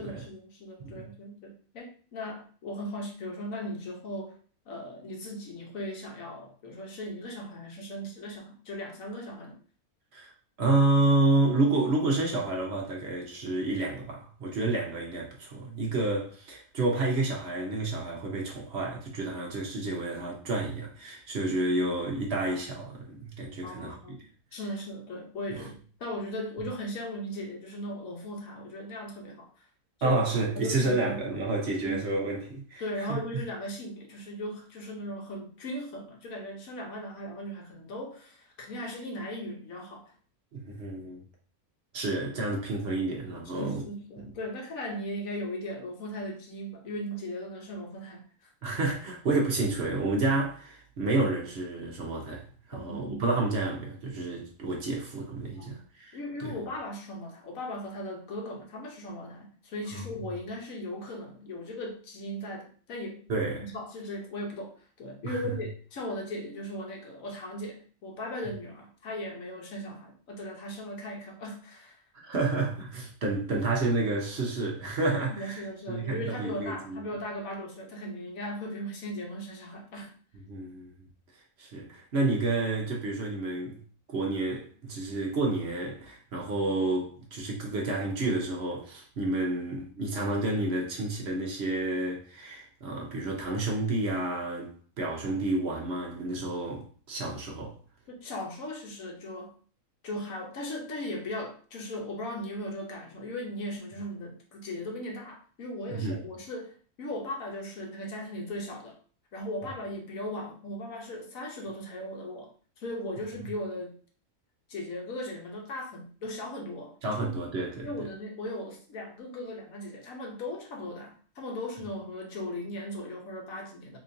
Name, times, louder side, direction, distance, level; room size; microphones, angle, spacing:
voice 1, 0.0-4.3 4.7-9.6 19.8-19.9 23.6-24.1 24.5-29.7 30.0-31.4 31.8-32.1 32.8-40.1 42.1-42.2 43.4-48.5 52.7-53.2 55.6-55.8 56.1-63.2 63.5-72.0 75.3-80.1 98.1-99.5 100.0-109.0 109.3-112.5 112.8-114.0 114.7-117.3 117.8-124.0, left 1 dB, 70° left, 1.2 m, -38 dB
voice 2, 10.6-23.9 25.5-25.6 30.0-33.2 40.5-41.2 41.9-43.8 48.6-52.4 52.7-56.5 59.9-60.2 63.3-63.6 65.2-65.4 72.2-77.0 80.5-80.9 81.6-83.8 84.1-97.7 105.9-106.2 117.0-117.9, right 2 dB, 55° right, 0.9 m, -30 dB
4.0 x 3.0 x 2.6 m
omnidirectional pair, 1.5 m